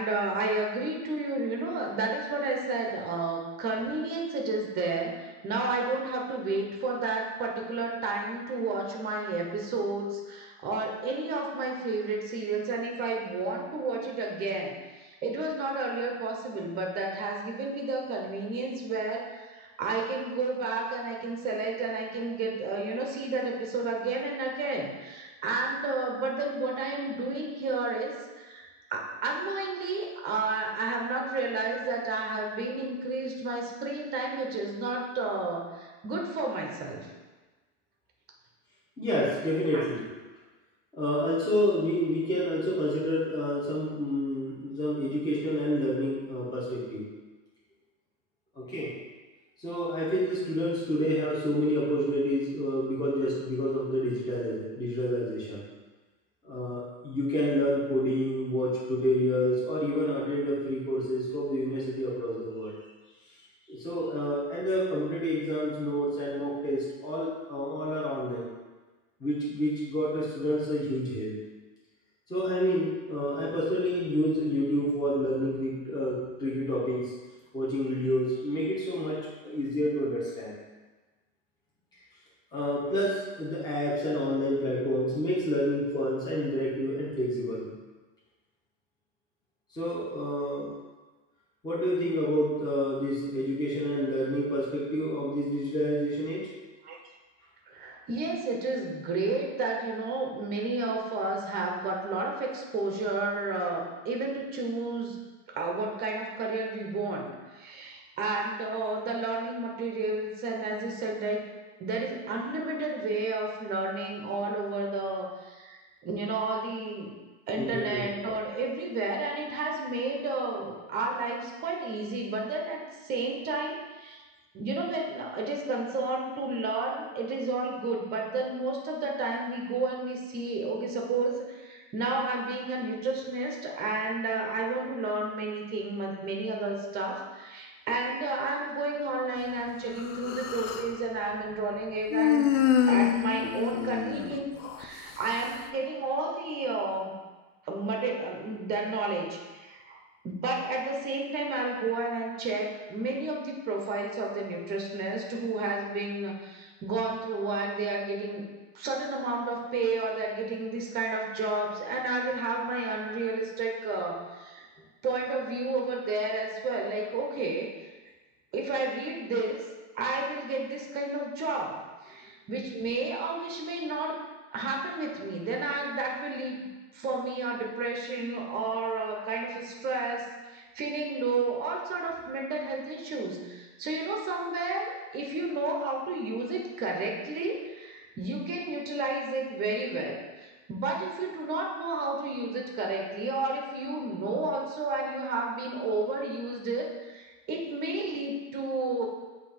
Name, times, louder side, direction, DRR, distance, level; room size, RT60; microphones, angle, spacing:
voice 1, 0.0-37.1 39.7-39.9 96.8-97.0 97.7-105.2 105.5-111.4 111.8-117.1 117.5-124.2 124.5-142.5 142.9-144.5 144.8-147.1 147.6-150.0 150.2-158.4 158.7-164.7 165.0-167.9 168.5-169.6 169.9-174.2 174.5-176.6 176.9-199.1, right 3 dB, 25° right, 1 dB, 0.9 m, -31 dB
voice 2, 39.0-40.0 40.9-47.1 48.5-48.9 49.6-55.7 56.4-62.8 63.7-68.5 69.2-71.4 72.3-77.1 77.5-80.6 82.5-87.7 89.7-90.7 91.6-96.5 117.5-118.0, equal, 10° left, -8 dB, 1.4 m, -29 dB
Human voice, 140.0-141.0 142.1-144.8, left 10 dB, 70° left, 0.6 m, -26 dB
8.0 x 2.9 x 4.3 m, 1.2 s
supercardioid pair, 155°, 38 cm